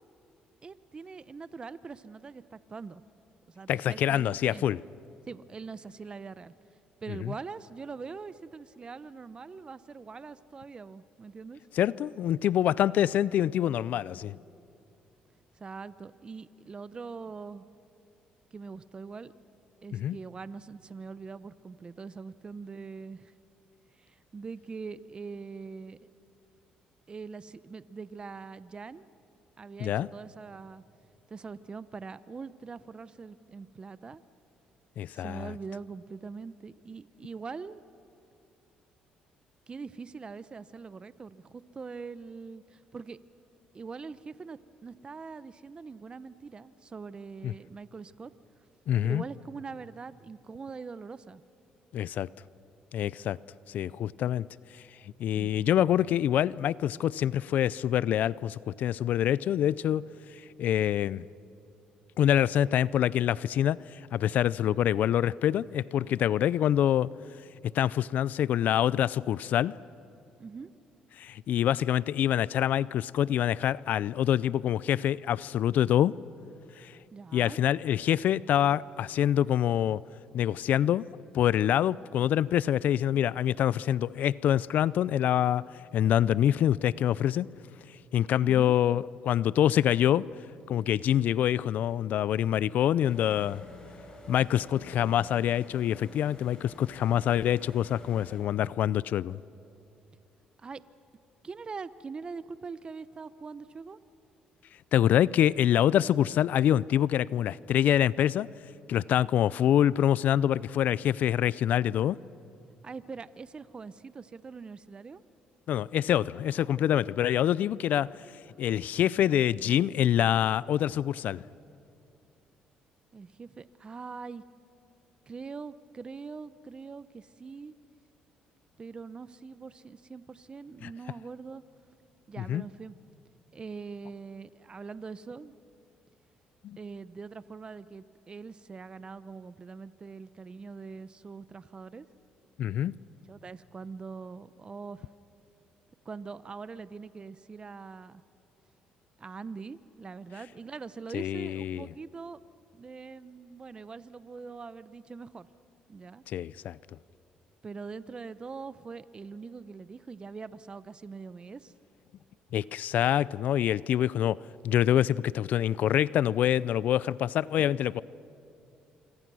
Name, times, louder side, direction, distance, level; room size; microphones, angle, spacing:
voice 1, 0.6-3.0 3.5-4.6 5.3-6.5 7.0-11.6 15.5-17.6 18.5-19.3 19.8-23.3 23.9-26.1 27.1-29.1 29.6-30.8 31.3-34.2 35.1-37.8 39.7-43.2 43.7-48.3 49.0-51.4 55.4-55.7 70.4-70.7 77.1-77.6 88.4-88.8 100.6-100.8 101.4-104.0 112.8-115.2 123.1-124.4 125.3-127.7 128.8-131.6 132.3-132.9 133.5-135.5 136.8-142.1 143.3-145.1 146.0-148.2 149.2-152.4 152.7-155.5 155.9-156.2 157.6-161.7, right 5 dB, 35° right, 0.7 m, -43 dB
voice 2, 3.7-4.8 7.2-7.3 11.7-14.4 19.9-20.2 29.8-30.1 35.0-35.5 47.4-47.5 48.9-49.2 51.9-52.3 52.9-53.4 53.7-54.5 55.2-60.1 60.6-61.2 62.2-67.1 67.7-69.7 71.2-76.1 76.8-76.9 77.3-80.0 80.3-81.0 81.3-85.6 85.9-87.5 88.1-90.3 90.7-93.6 94.3-99.4 104.9-108.5 108.9-112.2 115.7-118.1 118.6-121.4 130.8-130.9 132.4-132.6 136.6-136.8 142.6-142.9 151.1-151.9 156.3-156.8 162.5-164.4 164.6-168.0, left 11 dB, 65° left, 0.4 m, -26 dB
sound 1, 93.0-98.4, left 3 dB, 35° left, 7.0 m, -49 dB
27.0 x 25.0 x 6.3 m
cardioid pair, 80°, 3 cm